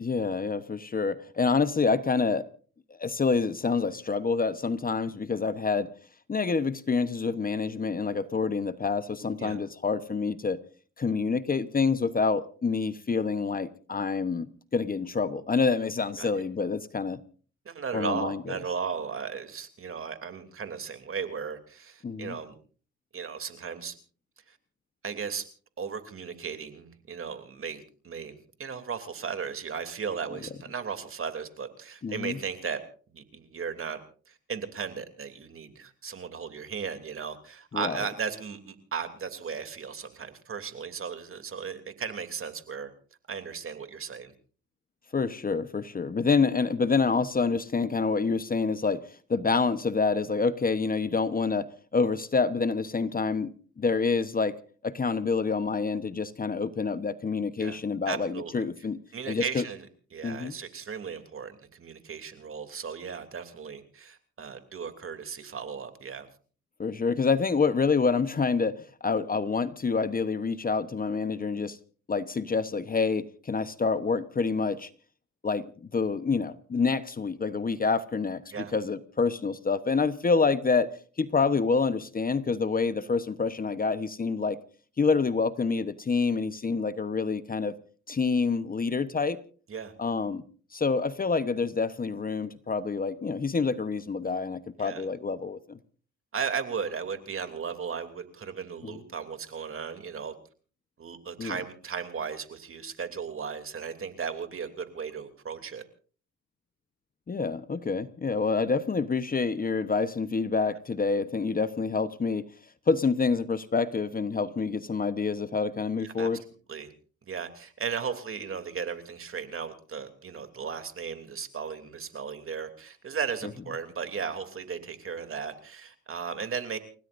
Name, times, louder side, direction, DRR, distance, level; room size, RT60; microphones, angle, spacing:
voice 1, 0.0-2.5 3.0-5.9 6.3-10.6 11.0-17.2 17.9-18.5 22.0-22.4 32.0-32.4 37.7-38.0 45.1-54.6 54.8-59.0 59.3-59.6 60.2-60.5 66.8-71.8 72.1-74.9 75.4-78.4 78.7-80.9 81.2-84.6 85.0-87.7 88.1-89.4 90.0-90.4 90.7-95.8 98.8-99.0 101.4-101.6 107.3-112.4 112.9-116.4, left 4 dB, 30° left, 12 dB, 1.0 m, -27 dB
voice 2, 17.6-22.6 23.1-23.9 24.5-24.6 25.0-25.4 25.8-32.8 33.1-34.0 34.3-42.9 43.3-44.3 57.6-57.8 58.1-58.5 59.1-59.9 60.1-66.3 78.5-78.7 89.7-89.9 94.8-95.0 96.3-100.3 101.0-105.8 116.2-116.3 116.7-116.9 117.2-126.8, right 6 dB, 45° right, 8 dB, 3.0 m, -36 dB
30.0 x 16.5 x 2.6 m, 0.41 s
cardioid pair, 90°, 30 cm